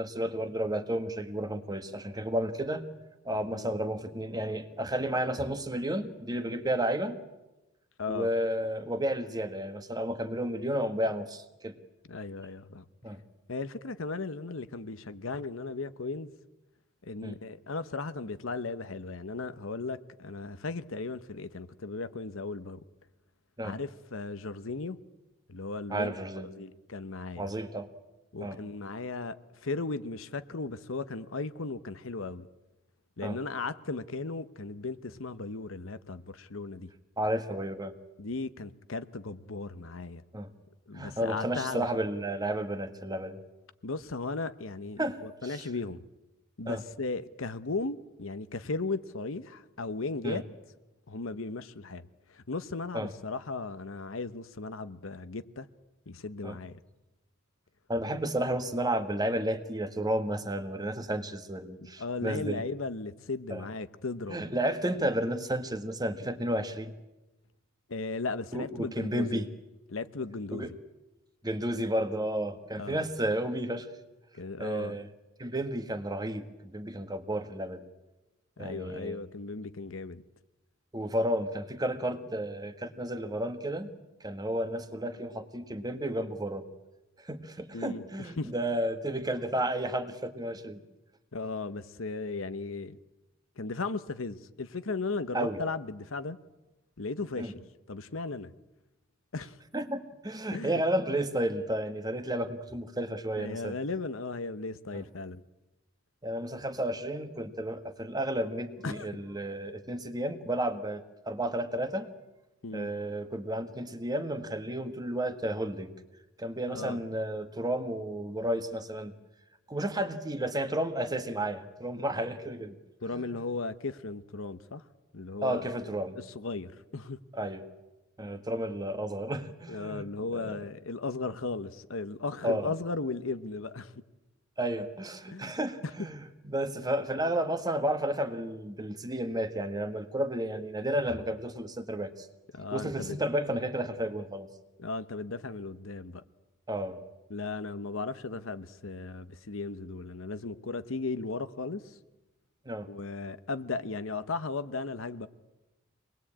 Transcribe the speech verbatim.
نفس الوقت برضه لو بعتهم مش هيجيبوا رقم كويس، عشان كده بعمل كده. اه مثلا اضربهم في اتنين، يعني اخلي معايا مثلا نص مليون دي اللي بجيب بيها لعيبه اه و- وابيع الزياده، يعني مثلا اول ما اكملهم مليون اقوم بايع نص كده. ايوه ايوه فاهم. اه. هي الفكره كمان اللي انا اللي كان بيشجعني ان انا ابيع كوينز، ان مم. انا بصراحه كان بيطلع لي لعيبه حلوه. يعني انا هقول لك، انا فاكر تقريبا فرقتي انا كنت ببيع كوينز اول باول. اه عارف آه، جورزينيو اللي هو الوينج عارف جورجين، البرازيلي كان معايا. عظيم طبعا. اه وكان معايا فيرويد مش فاكره، بس هو كان ايكون وكان حلو قوي. لان انا اه قعدت مكانه كانت بنت اسمها بايور اللي هي بتاعت برشلونه دي. عارفها بيوجا. دي كانت كارت جبار معايا. اه بس انا ما بقتنعش الصراحه قعدتها. باللعيبه البنات في اللعبه دي. بص هو انا يعني ما بقتنعش بيهم، اه. بس كهجوم يعني كفيرويد صريح او وينجات مم. هم بيمشوا الحال. نص ملعب اه الصراحة انا عايز نص ملعب جتة يسد اه معايا. انا بحب الصراحه نص ملعب باللعيبه اللي هي التقيله، ترام مثلا وريناتو سانشيز اه اللي والناس هي دي. اللعيبة اللي تسد اه. معاك تضرب. لعبت انت برناتو سانشيز مثلا فيفا اتنين وعشرين آه لا بس لعبت و- بالجندوزي. وكيمبيمبي لعبت بالجندوزي. وجندوزي برضه. اه كان في اه ناس او بي فشخ. كان اه آه كيمبيمبي كان رهيب، كيمبيمبي كان جبار في اللعبه دي ايوه يعني. ايوه كان بيمبي كان جامد. وفاران كان في كار- كارت آه، كارت نازل لفاران كده، كان هو الناس كلها تلاقيهم حاطين كيمبيمبي وجنبه فاران. مم. ده تيبيكال دفاع اي حد في فيفا اتنين وعشرين. اه بس يعني كان دفاع مستفز. الفكرة ان انا قوي. جربت العب بالدفاع ده لقيته فاشل. طب اشمعنى انا؟ هي غالبا بلاي ستايل انت، يعني طريقه لعبك ممكن تكون مختلفه شويه هي مثلا. غالبا اه هي بلاي ستايل آه. فعلا. يعني انا مثلا خمسة وعشرين كنت ببقى في الاغلب مدي ال اتنين سي دي ام، كنت بلعب اربعة تلاتة تلاتة. امم آه، كنت بيبقى عندي اتنين سي دي ام مخليهم طول الوقت هولدنج. كان بيها اه مثلا آه، ترام ورايس مثلا. كنت بشوف حد تقيل، بس يعني ترام اساسي معايا، ترام معايا كده كده. ترام اللي هو كيفرن ترام صح اللي اه هو كيف ترام. الصغير. ايوه. آه، ترام الاصغر. اه اللي هو الاصغر خالص، الاخ اه الاصغر والابن بقى. ايوه. بس ف- في الاغلب اصلا انا بعرف ادافع بال... بالسي دي امات، يعني لما الكره بت- يعني نادرا لما كانت بتوصل للسنتر باكس. اه وصلت انت بت... للسنتر باك فانا كده كده داخل فيها جون خلاص. اه انت بتدافع من قدام بقى. اه لا انا ما بعرفش ادافع بس بالسي دي امز دول. انا لازم الكرة تيجي لورا خالص اه وابدا يعني اقطعها وابدا انا الهجمه.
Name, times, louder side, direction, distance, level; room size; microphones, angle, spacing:
voice 1, 0.0-2.8 3.2-7.2 8.1-11.8 13.0-13.2 17.2-17.4 23.6-23.8 25.9-26.5 27.4-27.9 28.4-28.6 33.2-33.4 37.2-37.9 40.3-40.5 40.9-43.4 45.0-45.6 46.6-46.8 50.2-50.4 52.9-53.1 56.4-56.6 57.9-62.6 63.5-63.7 64.3-66.9 68.5-69.5 70.5-70.7 71.4-73.9 74.6-75.1 75.4-77.9 78.6-79.2 80.9-83.9 84.2-86.7 87.2-90.8 95.3-95.6 97.4-97.5 99.7-103.8 104.9-105.0 106.2-112.1 112.7-115.9 116.4-119.1 119.7-122.7 123.1-123.3 125.4-126.2 127.3-127.6 128.2-130.0 130.3-130.7 132.4-132.7 134.6-142.3 142.7-144.5 146.7-147.0 152.6-152.9, right 1 dB, 20° right, 1.5 m, -32 dB
voice 2, 8.0-8.3 12.1-12.8 13.5-16.3 17.0-22.8 23.6-25.0 25.5-26.1 26.6-27.5 28.3-29.4 29.6-32.5 33.2-36.9 38.2-40.2 40.9-41.9 43.8-46.0 46.6-50.4 51.1-55.7 56.1-56.8 61.8-64.4 67.9-69.4 69.9-70.7 72.8-73.0 74.4-75.0 78.6-80.2 87.7-88.5 91.3-93.0 93.6-96.4 97.0-97.5 97.9-98.5 99.3-99.6 100.5-100.8 103.4-105.4 108.8-109.1 112.6-112.9 116.7-117.0 123.0-124.8 125.1-125.6 126.2-127.2 129.7-133.9 135.3-135.5 142.5-143.2 144.8-146.2 147.3-151.8 152.9-155.3, left 3 dB, 70° left, 1.0 m, -36 dB
25.0 x 20.0 x 8.7 m
head